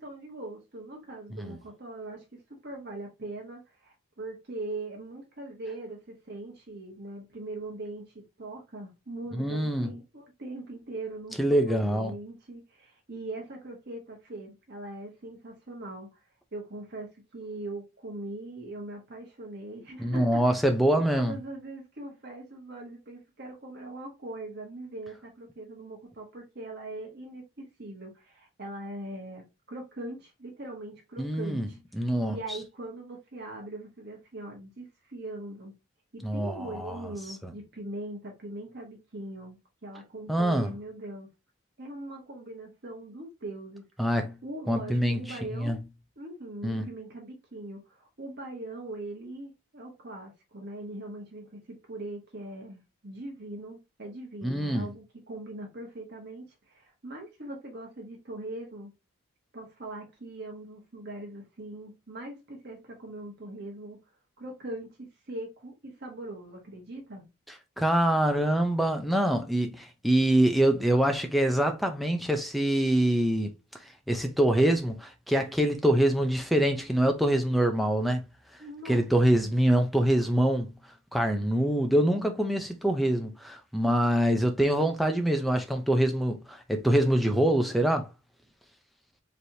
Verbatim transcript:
questão de gosto. No caso do Uhum. mocotó, eu acho que super vale a pena, porque é muito caseiro, você sente, né? Primeiro o ambiente toca música o Hum, tempo, o tempo inteiro no que fundo do legal. ambiente. E essa croqueta, Fê, ela é sensacional. Eu confesso que eu comi, eu me apaixonei. Nossa, é boa mesmo. Todas as vezes que eu fecho os olhos e penso que quero comer alguma coisa, me vem essa croqueta do mocotó porque ela é inesquecível. Ela é crocante, literalmente crocante. Hum, E nossa. aí quando você abre, você vê assim, ó, desfiando. E tem um molhinho Nossa. de pimenta, pimenta biquinho, que ela acompanha, Ah, meu Deus. É uma combinação dos deuses. ai, O, com a lógico, o baião, pimentinha. uhum, Hum, pimenta biquinho. O baião, ele é o clássico, né? Ele realmente vem com esse purê que é divino, é divino, é hum. algo que combina perfeitamente. Mas se você gosta de torresmo, posso falar que é um dos lugares assim mais especiais para comer um torresmo crocante, seco e saboroso, acredita? Caramba! Não, e, e eu, eu acho que é exatamente esse esse torresmo, que é aquele torresmo diferente, que não é o torresmo normal, né? Aquele Não. torresminho, é um torresmão carnudo. Eu nunca comi esse torresmo, mas eu tenho vontade mesmo. Eu acho que é um torresmo, é torresmo de rolo, será?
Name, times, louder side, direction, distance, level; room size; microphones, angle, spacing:
voice 1, 0.0-2.2 2.6-20.6 20.9-31.8 32.3-35.7 36.1-41.3 41.8-45.8 46.2-51.6 51.9-58.9 59.5-64.0 64.4-64.9 65.3-67.2 78.6-79.0 79.3-79.5, right 2 dB, 50° right, 1.3 m, -41 dB
voice 2, 9.3-9.9 11.4-12.1 20.0-21.4 31.2-31.7 31.9-32.4 36.2-37.0 40.3-40.7 44.0-44.3 44.7-45.8 46.6-46.8 54.4-54.9 67.8-73.5 74.1-78.2 78.8-80.7 81.1-88.1, right 1 dB, ahead, 0.5 m, -25 dB
4.3 x 3.3 x 2.7 m
head